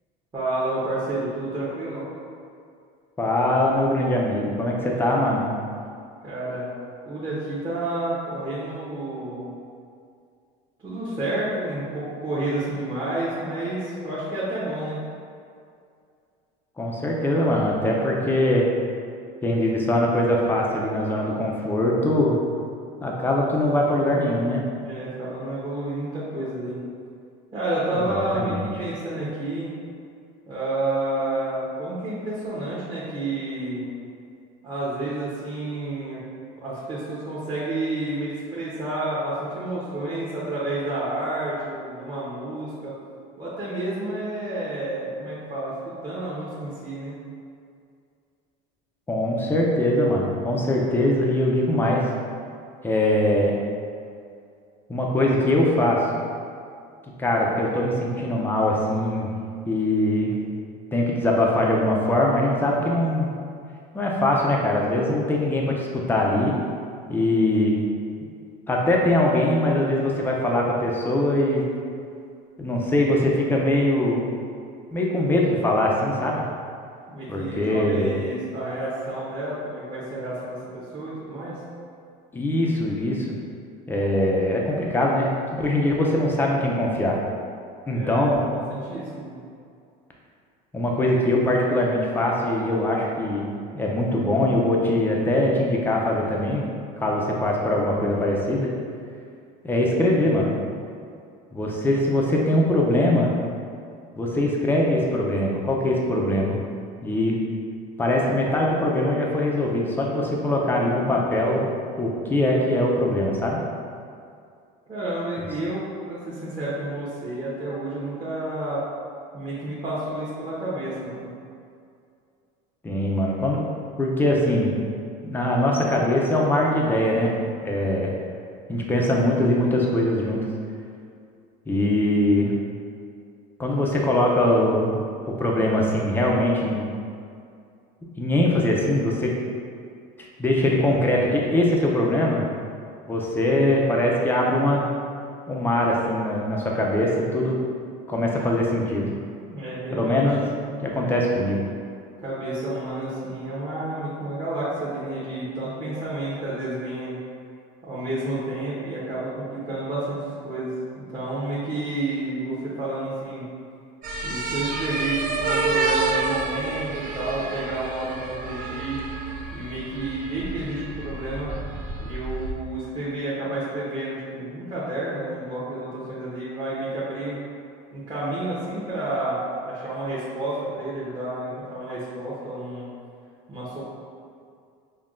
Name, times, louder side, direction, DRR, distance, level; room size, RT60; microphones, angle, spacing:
voice 1, 0.3-2.0 6.2-6.7 7.0-9.5 10.8-15.0 24.7-26.8 27.5-29.7 30.5-33.9 34.6-36.2 36.6-42.9 43.4-47.1 77.1-81.6 87.9-89.4 114.9-118.8 119.3-121.3 149.5-150.7 152.2-157.2 157.8-163.5 164.2-169.0 169.5-171.5 172.0-177.4 177.9-182.9 183.5-183.8, right 2 dB, 20° right, -12 dB, 1.0 m, -30 dB
voice 2, 3.2-5.5 16.8-18.7 19.4-22.4 23.0-24.6 28.3-28.6 49.1-52.1 52.8-53.5 54.9-56.2 57.2-59.3 59.7-60.4 60.9-63.3 63.9-66.5 67.1-67.7 68.7-71.6 72.6-74.3 74.9-76.4 77.3-78.2 82.3-83.3 83.9-87.2 87.9-88.4 90.7-93.5 93.7-96.7 97.0-98.7 99.6-100.5 101.5-103.3 104.2-106.6 107.0-107.4 108.0-111.7 112.0-113.6 122.8-123.6 124.0-124.8 125.2-127.4 127.6-128.1 128.7-130.5 131.7-132.5 133.6-135.0 135.3-136.8 138.2-139.3 140.4-142.5 143.1-144.9 145.5-147.6 148.1-149.1 149.9-150.4 150.8-151.6, left 1 dB, 10° left, -2 dB, 0.5 m, -22 dB
sound 1, 164.0-172.5, right 3 dB, 45° right, 0.4 m, -29 dB
5.5 x 2.3 x 2.5 m, 2.3 s
cardioid pair, 120°, 20 cm